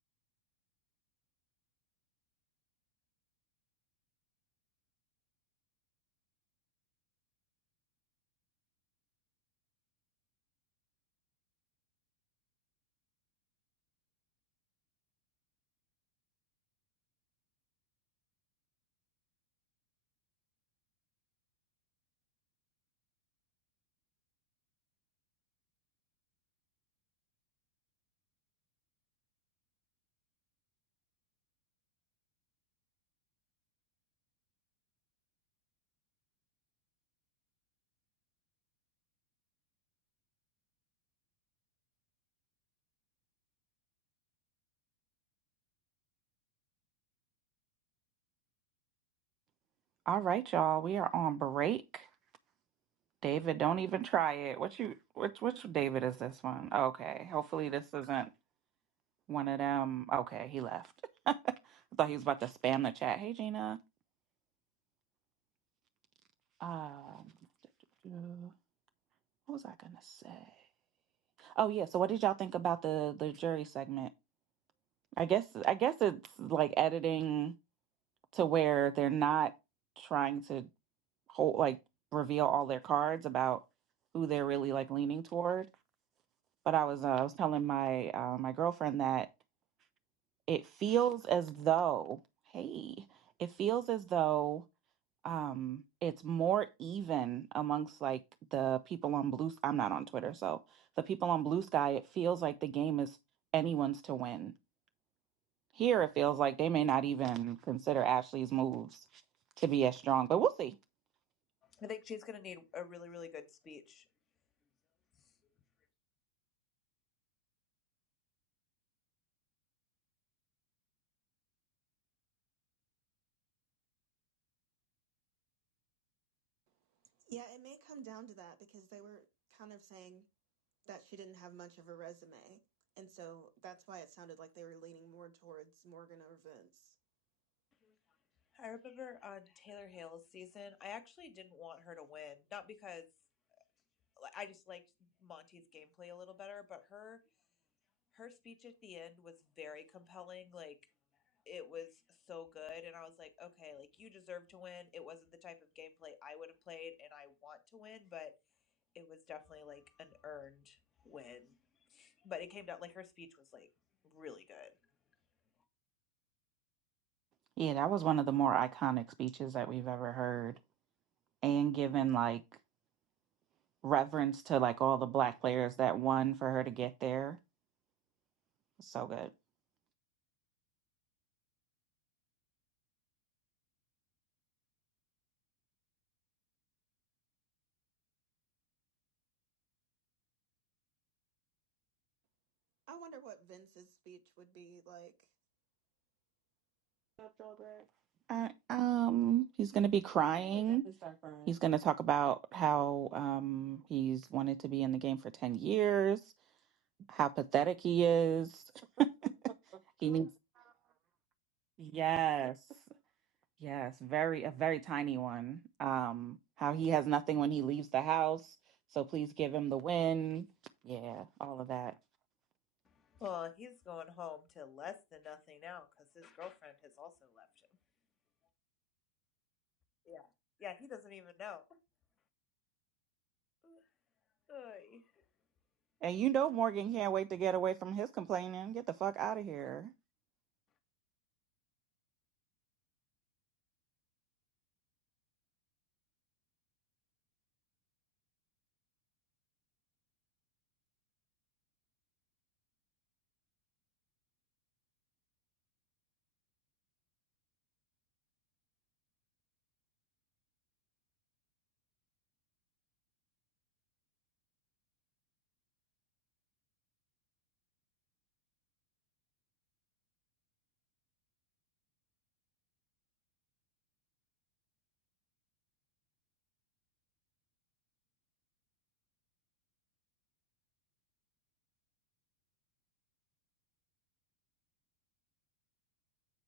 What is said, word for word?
All right, y'all. We are on break. David, don't even try it. What you which which David is this one? Okay. Hopefully this isn't one of them. Okay, he left. I thought he was about to spam the chat. Hey Gina. Um what was I gonna say? Oh yeah, so what did y'all think about the the jury segment? I guess I guess it's like editing to where they're not trying to hold like reveal all their cards about who they're really like leaning toward. But I was uh, I was telling my uh, my girlfriend that it feels as though hey, it feels as though um it's more even amongst like the people on Blue. I'm not on Twitter, so the people on Blue Sky, it feels like the game is anyone's to win. Here it feels like they may not even consider Ashley's moves to be as strong, but we'll see. I think she's going to need a really, really good speech. Yeah, it may come down to that because they were kind of saying that she didn't have much of a resume. And so that's why it sounded like they were leaning more towards Morgan or Vince. I remember on Taylor Hale's season, I actually didn't want her to win. Not because I just liked Monty's gameplay a little better, but her her speech at the end was very compelling. Like, it was so good. And I was like, okay, like, you deserve to win. It wasn't the type of gameplay I would have played, and I want to win, but it was definitely, like, an earned win. But it came down, like, her speech was, like, really good. Yeah, that was one of the more iconic speeches that we've ever heard. And given, like, reverence to, like, all the Black players that won for her to get there. So good. I wonder what Vince's speech would be like. Uh, um, he's gonna be crying. He's gonna talk about how um he's wanted to be in the game for ten years, how pathetic he is. He needs yes, yes, very a very tiny one. Um, how he has nothing when he leaves the house, so please give him the win. Yeah, all of that. Well, he's going home to less than nothing now because his girlfriend has also left him. Yeah. Yeah, he doesn't even know. Oy. And you know Morgan can't wait to get away from his complaining. Get the fuck out of here.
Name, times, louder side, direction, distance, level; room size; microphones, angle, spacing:
voice 1, 50.1-52.1 53.2-58.3 59.3-60.9 61.3-63.8 66.6-67.2 68.0-68.5 69.5-70.5 71.4-74.1 75.2-77.5 78.3-79.5 80.0-80.7 81.3-81.8 82.1-83.6 84.1-85.7 86.7-89.3 90.5-92.2 92.5-93.0 93.4-94.6 95.2-98.2 98.5-103.2 103.5-104.5 105.7-109.2 109.6-110.8 167.6-170.6 171.4-172.4 173.8-177.4 178.8-179.3 197.2-197.8 198.3-206.3 207.1-208.6 209.0-210.3 211.8-212.7 213.6-218.5 218.9-220.5 220.8-221.9 236.0-239.9, right 10 dB, 30° right, 0.5 m, -33 dB
voice 2, 111.8-114.1 137.8-137.9 138.5-143.1 144.2-147.2 148.1-150.7 151.5-151.9 152.3-158.3 158.9-160.8 161.0-161.6 161.9-163.7 164.0-164.7 223.1-227.5 230.1-230.3 230.6-231.6 233.6-233.8 234.5-235.1, left 8 dB, 25° left, 1.3 m, -49 dB
voice 3, 127.3-130.3 130.9-132.6 133.0-136.9 192.9-195.1, right 9 dB, 45° right, 1.2 m, -52 dB
8.1 x 5.1 x 4.4 m
figure-of-eight pair, 90°, 0 cm